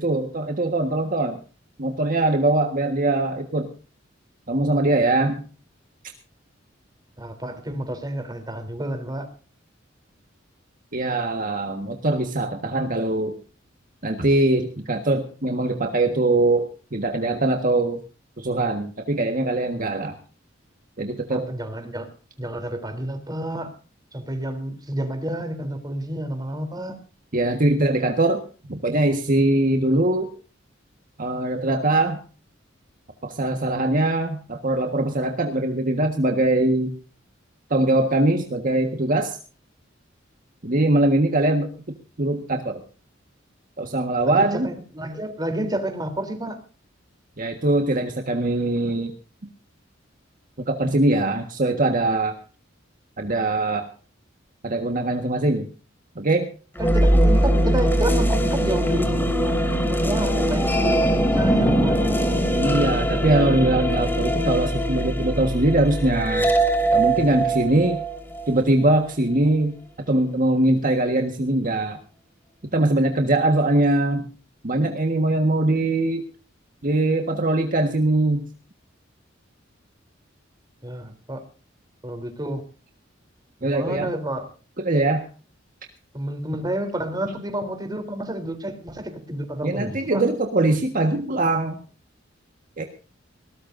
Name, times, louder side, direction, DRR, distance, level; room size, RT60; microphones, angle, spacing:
voice 1, 0.0-1.4 1.8-3.7 4.5-5.4 10.9-13.4 14.0-18.0 18.4-20.1 21.0-21.5 27.3-28.4 28.7-30.3 31.2-32.2 33.2-36.9 37.7-39.4 40.6-41.7 42.2-42.8 43.8-44.7 47.4-49.1 50.7-52.3 53.2-53.8 54.6-55.7 56.1-56.5 62.5-66.5 66.9-68.0 68.5-69.7 70.1-72.0 72.7-74.3 74.6-76.2 76.8-78.4 83.6-84.1 84.8-85.2 89.6-91.8 92.8-92.9, right 2 dB, 45° right, 4 dB, 1.6 m, -22 dB
voice 2, 7.2-9.3 21.3-22.1 22.4-23.7 24.1-27.0 44.2-46.6 56.8-62.0 80.8-81.4 82.0-82.6 83.6-84.5 86.1-90.2, right 1 dB, 20° right, 6 dB, 3.6 m, -30 dB
sound 1, 56.8-68.6, right 1 dB, 10° left, 3.1 m, -21 dB
20.5 x 19.0 x 2.7 m, 0.37 s
head